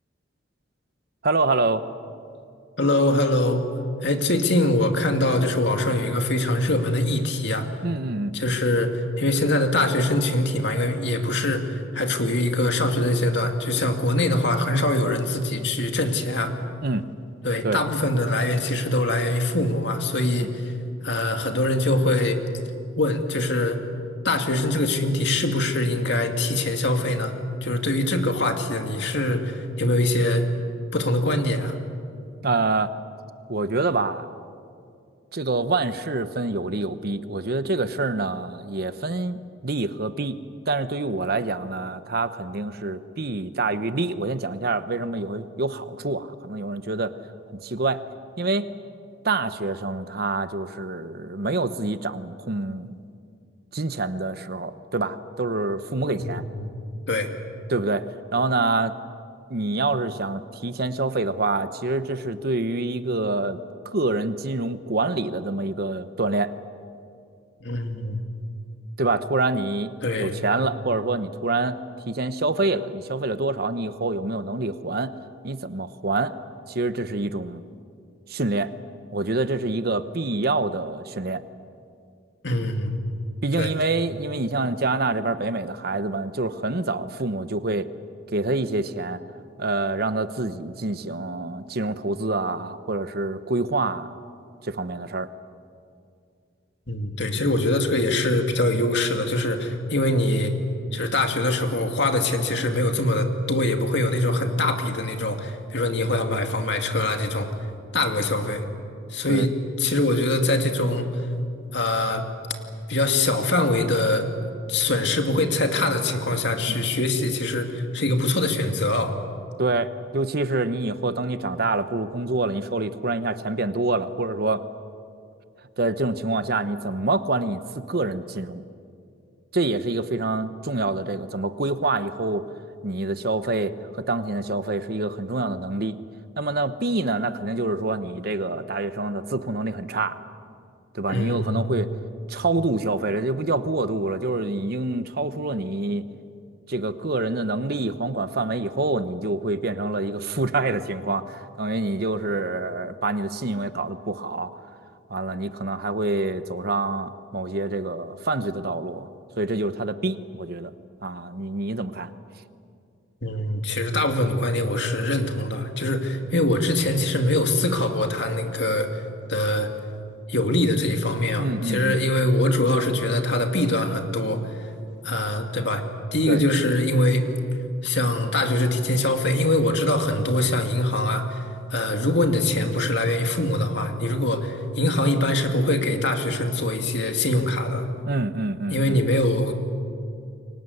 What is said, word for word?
h e l l o h e l l o h e l l o h e l l o 哎，最近我看到就是网上有一个非常热门的议题啊，嗯嗯就是因为现在的大学生群体嘛，因为也不是还处于一个上学的阶段，就像国内的话，很少有人自己去挣钱啊，嗯，对，大部对，分的来源其实都来源于父母嘛，所以呃，很多人就会问，就是大学生这个群体是不是应该提前消费呢？就是对于这个话题，你是有没有一些不同的观点啊？呃，我觉得吧，这个万事分有利有弊。我觉得这个事儿呢，也分利和弊。但是对于我来讲呢，它肯定是弊大于利。我先讲一下为什么有有好处啊。可能有人觉得很奇怪，因为大学生他就是没有自己掌控金钱的时候，对吧？都是父母给钱。对。对不对？然后呢，你要是想提前消费的话，其实这是对于一个个人金融管理的这么一个锻炼，嗯，对吧？突然你有钱对，了，或者说你突然提前消费了，你消费了多少？你以后有没有能力还？你怎么还？其实这是一种训练，我觉得这是一个必要的训练。嗯，毕竟，因对，为因为你像加拿大这边北美的孩子们，就是很早父母就会给他一些钱，呃，让他自己进行金融投资啊，或者是规划这方面的事儿。嗯，对，其实我觉得这个也是比较有优势的，就是因为你就是大学的时候花的钱其实没有这么的多，也不会有那种很大笔的那种，比如说你以后要买房买车啊这种大额消费，所对，以其实我觉得在这种呃比较小范围的损失不会太大的情况下去学习，其实是一个不错的选择哦。对，尤其是你以后等你长大了，步入工作了，你手里突然一下钱变多了，或者说在这种情况下，你怎么管理你自个人金融？这也是一个非常重要的这个怎么规划以后你的消费和当前的消费是一个很重要的能力。那么呢，B 呢，那肯定就是说你这个大学生的自控能力很差，对吧？你有可能会超度消费了，这不叫过度了，就是已经超出了你这个个人的能力还款范围以后，你就会变成了一个负债的情况，等于你就是把你的信用也搞得不好。完了，你可能还会走上某些这个犯罪的道路，所以这就是它的弊，我觉得啊，你你怎么看？嗯，其实大部分的观点我是认同的，就是因为我之前其实没有思考过他那个的有利的这一方面啊。嗯其实因嗯嗯，为我主要是觉得它的弊端很多，呃，对吧？第一个就对，是因为像大学生提前消费，因为我知道很多像银行啊，呃，如果你的钱不是来源于父母的话，你如果银行一般是不会给大学生做一些信用卡的，嗯嗯嗯因为你没有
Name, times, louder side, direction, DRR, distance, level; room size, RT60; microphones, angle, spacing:
voice 1, 1.2-1.8 4.0-4.2 7.8-8.3 16.8-17.0 17.6-17.8 20.4-20.5 32.4-32.9 33.5-34.3 35.3-40.4 40.7-47.1 47.5-48.0 48.4-48.7 49.2-53.0 53.7-56.4 57.7-58.1 58.3-58.9 59.5-63.6 63.8-66.5 69.0-69.9 70.2-71.8 72.1-75.1 75.4-76.3 76.7-77.6 78.3-78.7 79.1-81.4 83.4-87.9 88.3-89.2 89.6-94.1 94.6-95.3 109.3-109.5 119.6-124.6 125.8-128.6 129.5-132.5 132.8-136.0 136.4-140.2 140.9-141.9 142.3-146.1 146.7-154.5 155.1-159.1 159.4-160.7 161.0-162.1 171.3-172.0 176.3-176.4 188.0-189.0, right 2 dB, 55° right, 12 dB, 1.0 m, -26 dB
voice 2, 2.8-3.6 4.0-7.7 8.3-8.9 9.2-11.7 11.9-16.5 17.4-20.7 21.0-22.4 23.0-23.8 24.2-27.3 27.6-30.5 30.9-31.8 56.3-56.7 57.1-57.3 67.6-68.2 70.0-70.4 82.4-83.0 83.5-83.7 96.9-100.5 100.9-107.5 107.9-108.6 109.1-109.5 109.8-111.1 111.7-112.2 112.9-114.3 114.7-119.1 141.1-141.6 163.2-169.0 169.3-169.7 170.3-174.4 175.0-175.8 176.1-177.2 177.8-181.4 181.7-187.9 188.7-189.5, left 2 dB, 65° left, 5 dB, 2.3 m, -23 dB
29.0 x 23.5 x 8.0 m, 2.4 s
head